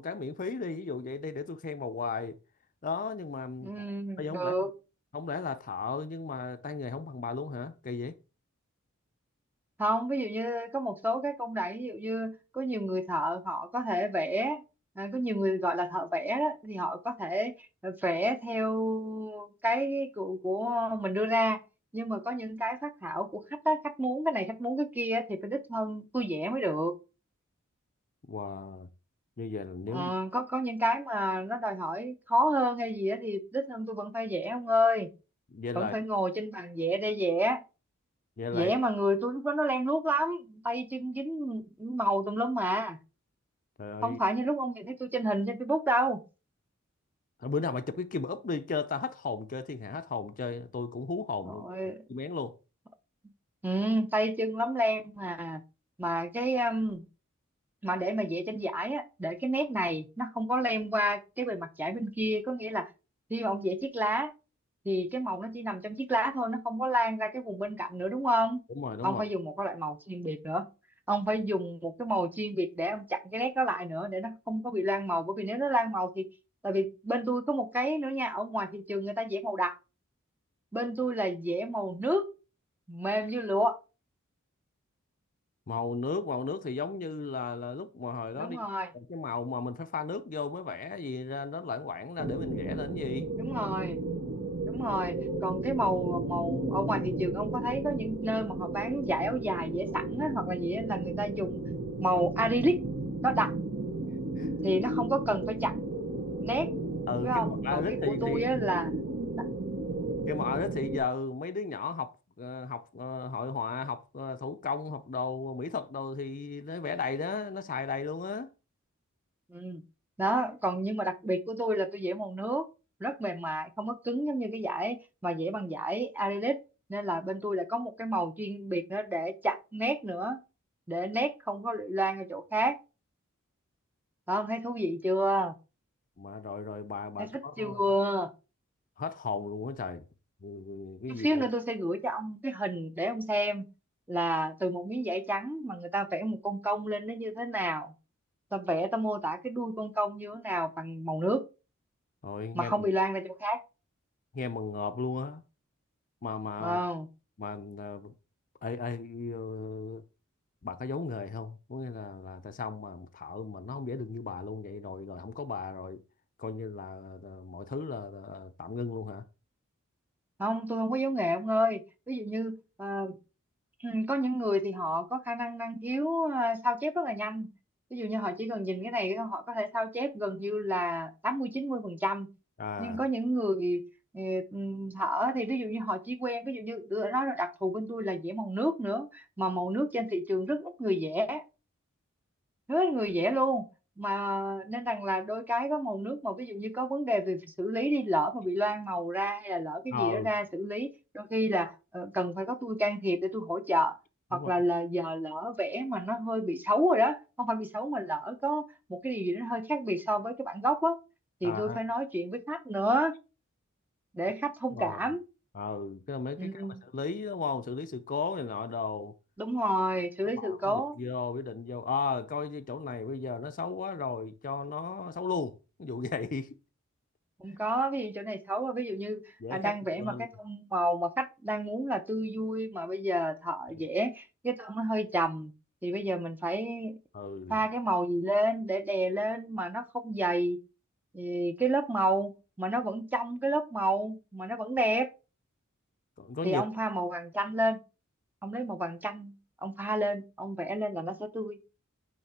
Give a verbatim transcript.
cái miễn phí đi, ví dụ vậy đi để tôi khen bà hoài đó. Nhưng mà Ừ, bây giờ không lẽ được. không lẽ là thợ nhưng mà tay nghề không bằng bà luôn hả, kỳ vậy? Không, ví dụ như có một số cái công đoạn, ví dụ như có nhiều người thợ họ có thể vẽ, à, có nhiều người gọi là thợ vẽ đó, thì họ có thể vẽ theo cái của của mình đưa ra. Nhưng mà có những cái phác thảo của khách á, khách muốn cái này khách muốn cái kia á, thì phải đích thân tôi vẽ mới được. Wow, như vậy là nếu Ờ, có có những cái mà nó đòi hỏi khó hơn hay gì á thì đích thân tôi vẫn phải vẽ ông ơi, vậy vẫn là phải ngồi trên bàn vẽ để vẽ. vậy là Vẽ mà người tôi lúc đó nó lem luốc lắm, tay chân dính màu tùm lum mà, trời không ơi, phải như lúc ông nhìn thấy tôi trên hình trên Facebook đâu. thôi bữa nào mà chụp cái kim úp đi chơi tao hết hồn, chơi thiên hạ hết hồn, chơi tôi cũng hú hồn Rồi, chim én luôn. ừ, tay chân lắm lem mà mà cái um, mà để mà vẽ trên giải á, để cái nét này nó không có lem qua cái bề mặt giải bên kia, có nghĩa là khi mà ông vẽ chiếc lá thì cái màu nó chỉ nằm trong chiếc lá thôi, nó không có lan ra cái vùng bên cạnh nữa, đúng không? Đúng rồi, đúng Ông rồi. phải dùng một cái loại màu chuyên biệt nữa, ông phải dùng một cái màu chuyên biệt để ông chặn cái nét đó lại nữa, để nó không có bị lan màu. Bởi vì nếu nó lan màu thì, tại vì bên tôi có một cái nữa nha, ở ngoài thị trường người ta vẽ màu đặc, bên tôi là vẽ màu nước, mềm như lụa. Màu nước, màu nước thì giống như là là lúc mà hồi đó Đúng đi, rồi, cái màu mà mình phải pha nước vô mới vẽ gì ra nó loãng quảng ra để mình vẽ lên cái gì. đúng rồi, đúng rồi. Còn cái màu màu ở ngoài thị trường ông có thấy có những nơi mà họ bán dải áo dài vẽ sẵn á, hoặc là gì á, là người ta dùng màu acrylic, nó đặc thì nó không có cần phải chặn nét, Ừ, phải cái màu không? Còn Irish cái thì của tôi thì á là cái màu Irish thì giờ mấy đứa nhỏ học ờ, học ờ, hội họa, học ờ, thủ công, học đồ mỹ thuật đồ thì nó vẽ đầy đó, nó xài đầy luôn á. ừ. Đó, còn nhưng mà đặc biệt của tôi là tôi vẽ màu nước, rất mềm mại, không có cứng giống như cái giải mà vẽ bằng giải acrylic, nên là bên tôi lại có một cái màu chuyên biệt nữa để chặn nét nữa, để nét không có loang ở chỗ khác. Đó, thấy thú vị chưa? Mà rồi rồi bà bà Thấy thích có chưa? hết hồn luôn á trời. Ừ, ừ, cái Chút gì xíu nữa tôi sẽ gửi cho ông cái hình để ông xem, là từ một miếng vải trắng mà người ta vẽ một con công lên nó như thế nào, ta vẽ ta mô tả cái đuôi con công như thế nào bằng màu nước rồi mà nghe không bị loang ra chỗ khác. nghe mà ngợp luôn á. mà mà Wow. mà ờ, ê, ê, ờ, bà có giấu nghề không, có nghĩa là là tại sao mà thợ mà nó không vẽ được như bà luôn vậy, rồi rồi không có bà rồi coi như là, là mọi thứ là, là tạm ngưng luôn hả? Không, tôi không có giấu nghề ông ơi. Ví dụ như ờ, có những người thì họ có khả năng năng khiếu ờ, sao chép rất là nhanh. Ví dụ như họ chỉ cần nhìn cái này họ có thể sao chép gần như là tám mươi chín mươi phần trăm. Nhưng có À, những người ờ, ừm, thợ thì ví dụ như họ chỉ quen, ví dụ như tôi nói là đặc thù bên tôi là vẽ màu nước nữa, mà màu nước trên thị trường rất ít người vẽ, rất ít người vẽ luôn. Mà nên rằng là đôi cái có màu nước mà ví dụ như có vấn đề về xử lý đi, lỡ mà bị loang màu ra hay là lỡ cái gì đó ờ ra xử lý, đôi khi là ờ, cần phải có tôi can thiệp để tôi hỗ trợ. đúng Hoặc rồi. là là giờ lỡ vẽ mà nó hơi bị xấu rồi đó, không phải bị xấu mà lỡ có một cái điều gì đó hơi khác biệt so với cái bản gốc á, thì tôi À, phải nói chuyện với khách nữa để khách thông rồi. cảm. ờ cái mấy cái cái mà Ừ, xử lý đúng không, xử lý sự cố này nọ đồ, đúng rồi, xử lý bỏ sự quyết định cố. vô quyết định vô à, coi như chỗ này bây giờ nó xấu quá rồi cho nó xấu luôn, ví dụ vậy. Không có, ví dụ chỗ này xấu quá, ví dụ như Vẽ à, khác đang vẽ mà cái lên. tông màu mà khách đang muốn là tươi vui, mà bây giờ thợ vẽ cái tông nó hơi trầm, thì bây giờ mình phải Ừ, pha cái màu gì lên để đè lên mà nó không dày, thì cái lớp màu mà nó vẫn trong cái lớp màu mà nó vẫn đẹp. có, có Thì nhiều. ông pha màu vàng chanh lên, ông lấy màu vàng chanh ông pha lên ông vẽ lên là nó sẽ tươi.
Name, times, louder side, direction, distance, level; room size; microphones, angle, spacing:
voice 1, 0.0-2.4 2.8-3.7 4.2-4.6 5.1-8.2 28.3-28.9 29.4-30.1 35.5-35.9 38.4-38.7 43.8-44.2 47.4-52.5 68.7-69.2 85.7-88.6 88.9-93.3 104.4-104.5 107.1-108.7 110.3-112.1 112.4-118.5 136.2-137.8 139.0-140.0 140.4-141.4 152.2-152.9 154.3-155.4 156.2-156.8 157.4-158.1 158.6-160.0 160.6-166.0 166.4-169.2 182.6-183.0 199.9-200.3 204.3-204.5 211.4-211.8 214.7-215.2 215.5-219.1 220.4-226.5 229.4-230.3 237.1-237.6 246.2-246.6, left 5 dB, 40° left, 0.5 m, -35 dB
voice 2, 3.6-4.7 9.8-14.6 15.0-21.6 21.9-27.0 29.9-35.1 35.7-37.6 38.5-43.0 44.0-46.2 51.5-52.0 53.6-55.6 56.0-57.1 57.8-62.9 63.3-64.3 64.8-68.6 69.0-70.7 71.1-76.3 76.6-79.8 80.7-82.3 82.9-83.8 88.4-88.9 93.4-94.0 94.7-101.6 102.0-102.9 103.2-103.5 104.6-105.7 106.4-106.7 107.2-108.9 109.4-109.5 119.5-119.8 120.2-122.7 123.0-125.0 125.2-126.6 126.9-130.4 130.9-132.8 134.3-135.5 137.2-138.3 141.1-143.7 144.1-147.9 148.5-151.5 152.5-153.6 156.6-157.1 170.4-173.2 173.8-177.5 177.9-182.3 182.8-183.9 184.1-191.4 192.7-193.7 194.0-204.0 204.3-211.0 211.4-213.1 214.1-215.2 216.4-216.8 219.4-221.0 227.4-229.2 229.5-235.5 235.8-237.0 237.5-240.6 241.1-245.1 246.4-247.8 248.4-249.4 249.6-251.6, equal, 10° right, 0.6 m, -30 dB
sound 1, 92.2-111.0, right 2 dB, 50° right, 0.9 m, -34 dB
9.3 x 3.2 x 4.3 m
head